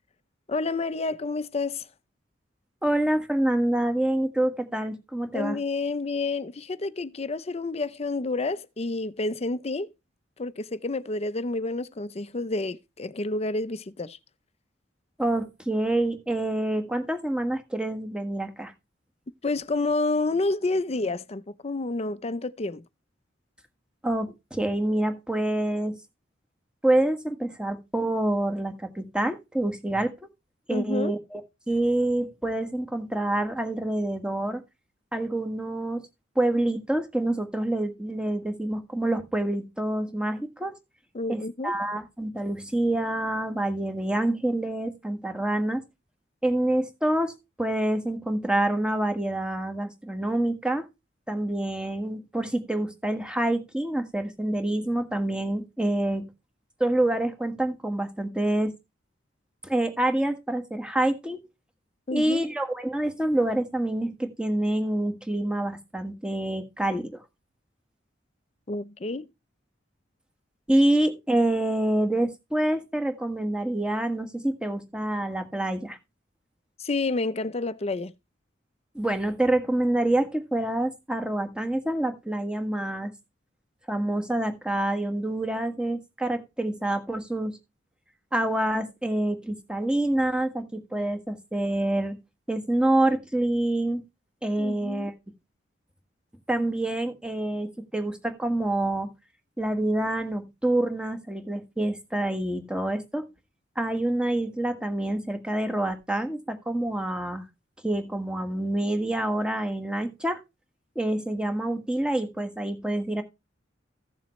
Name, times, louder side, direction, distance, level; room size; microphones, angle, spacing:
voice 1, 0.5-1.9 5.3-9.9 10.4-14.2 19.4-22.8 30.7-31.1 41.1-41.7 62.1-62.4 68.7-69.3 76.8-78.1 94.6-95.1, left 3 dB, 35° left, 0.6 m, -29 dB
voice 2, 2.8-5.6 15.2-18.7 24.0-26.0 26.8-30.1 30.7-31.4 31.7-34.6 35.1-36.1 36.3-40.7 41.3-45.8 46.4-47.3 47.6-50.9 51.3-56.3 56.8-58.7 59.6-61.4 62.1-67.2 70.7-76.0 78.9-83.1 83.9-87.6 88.3-92.2 92.5-94.0 94.4-95.1 96.5-99.1 99.6-103.2 103.7-107.4 107.8-110.4 110.9-113.2, right 1 dB, 5° right, 1.6 m, -27 dB
15.0 x 7.2 x 3.2 m
head